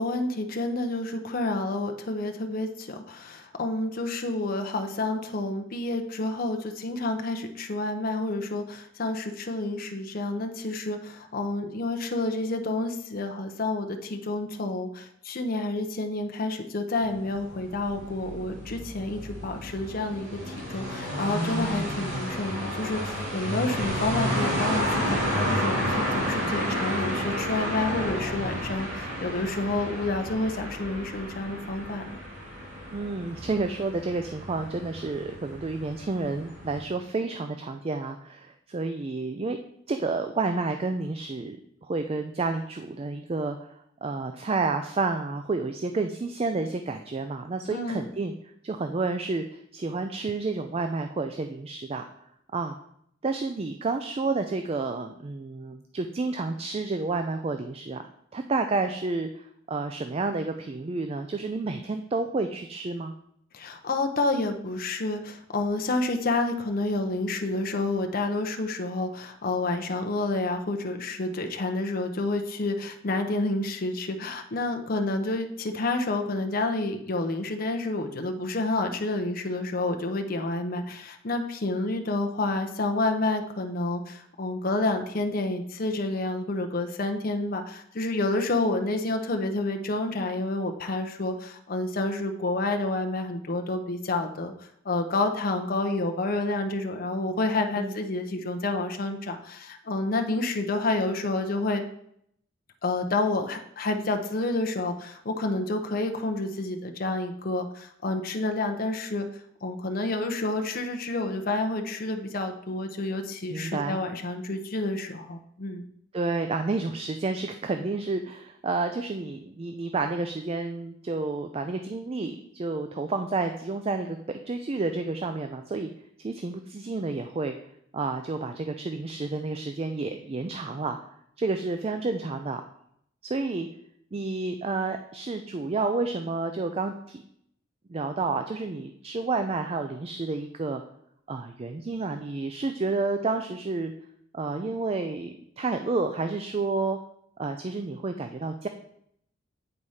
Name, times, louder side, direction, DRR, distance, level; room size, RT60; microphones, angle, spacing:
voice 1, 0.0-32.2 47.7-48.0 63.5-94.5 94.8-101.8 102.8-109.3 109.6-115.8, left 2 dB, 45° left, 5 dB, 0.7 m, -29 dB
sound 1, 17.0-36.8, equal, 85° right, 2.3 m, -31 dB
voice 2, 32.9-39.6 39.9-43.8 44.0-48.3 48.6-52.1 52.5-52.8 53.2-63.1 97.8-98.0 113.5-114.0 116.1-125.9 126.2-127.5 127.9-131.0 131.4-132.6 133.2-133.7 134.1-137.2 137.9-140.8 141.3-143.9 144.3-147.0 147.4-148.7, right 3 dB, 30° right, 7 dB, 0.4 m, -30 dB
8.8 x 4.1 x 4.9 m, 0.70 s
head